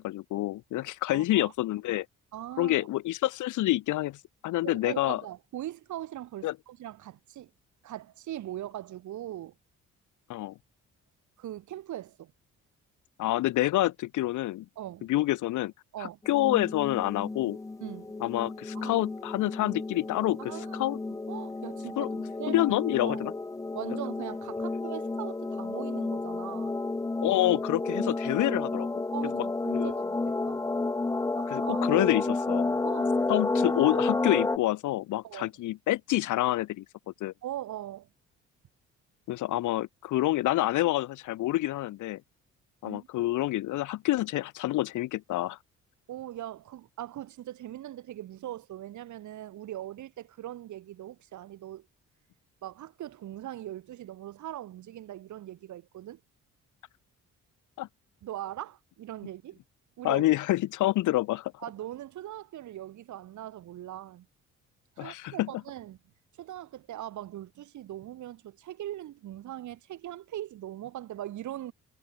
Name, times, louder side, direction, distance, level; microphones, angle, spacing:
voice 1, 0.0-2.1 2.6-4.2 4.4-5.2 6.4-6.5 10.3-10.5 13.2-14.6 15.1-15.7 16.0-17.6 18.2-21.0 22.0-22.1 22.5-23.3 27.2-29.0 29.3-29.4 29.7-29.9 31.5-32.8 33.3-37.3 39.3-42.2 42.8-45.6 57.8-57.9 60.0-61.5 65.0-65.5, left 16 dB, 80° left, 1.0 m, -28 dB
voice 2, 1.1-1.5 2.3-2.7 4.6-7.5 7.8-9.5 11.4-12.3 14.8-15.1 15.9-16.2 17.8-18.1 18.7-19.0 20.4-22.1 22.4-22.6 23.0-23.2 23.7-26.8 29.1-30.7 31.4-31.8 32.8-33.4 35.2-35.5 37.4-38.1 42.8-43.1 46.1-51.9 52.6-56.2 58.2-59.6 60.0-60.2 61.6-64.3 65.0-66.0 66.4-71.7, right 13 dB, 75° right, 2.0 m, -40 dB
sound 1, 16.2-34.6, left 3 dB, 10° left, 0.5 m, -31 dB
cardioid pair, 90°, 30 cm